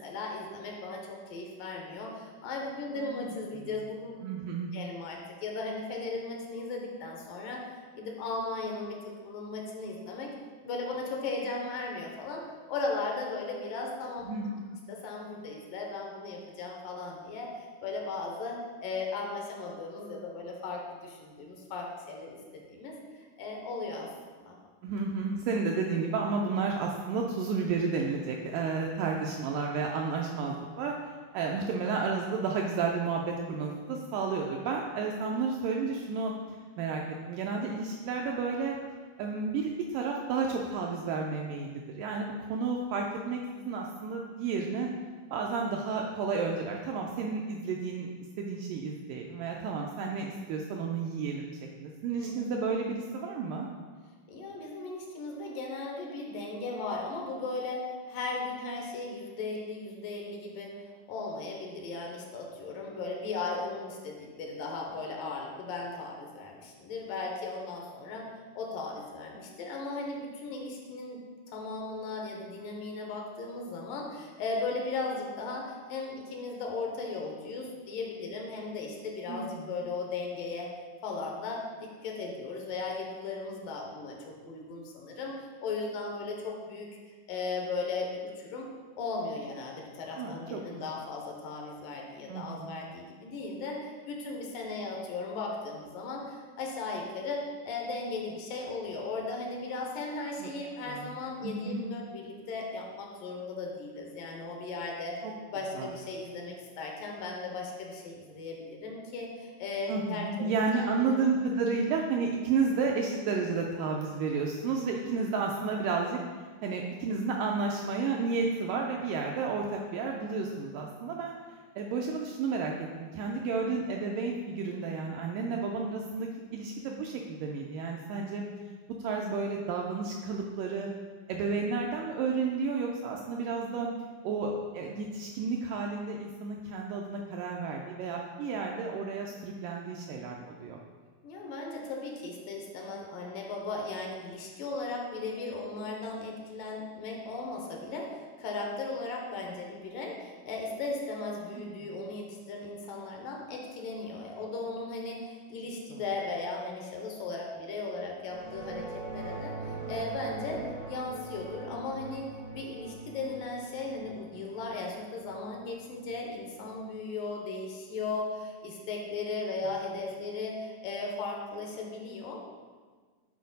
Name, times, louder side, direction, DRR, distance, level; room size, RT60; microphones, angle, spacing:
voice 1, 0.0-4.2 4.7-9.0 9.2-10.3 10.6-14.3 14.9-22.9 23.4-24.6 52.2-52.4 54.3-60.8 61.1-68.3 68.6-80.7 81.0-88.7 89.0-105.2 105.5-111.2 141.2-162.3 162.5-172.5, left 3 dB, 75° left, 0 dB, 2.4 m, -37 dB
voice 2, 3.0-3.3 4.2-4.7 14.3-14.8 24.8-30.9 31.3-36.3 36.8-38.8 39.2-44.9 45.3-48.1 48.4-51.5 51.8-53.7 79.3-79.7 90.2-90.6 92.3-92.8 100.4-100.5 100.9-101.2 101.4-101.8 105.2-105.3 105.7-105.9 109.9-116.2 116.6-121.3 121.8-128.5 129.0-130.9 131.3-133.9 134.2-140.8 155.9-156.0, right 4 dB, 80° right, 0 dB, 1.9 m, -32 dB
sound 1, 158.2-166.9, right 3 dB, 25° right, 0.6 m, -43 dB
8.5 x 4.3 x 4.0 m, 1.5 s
omnidirectional pair, 4.2 m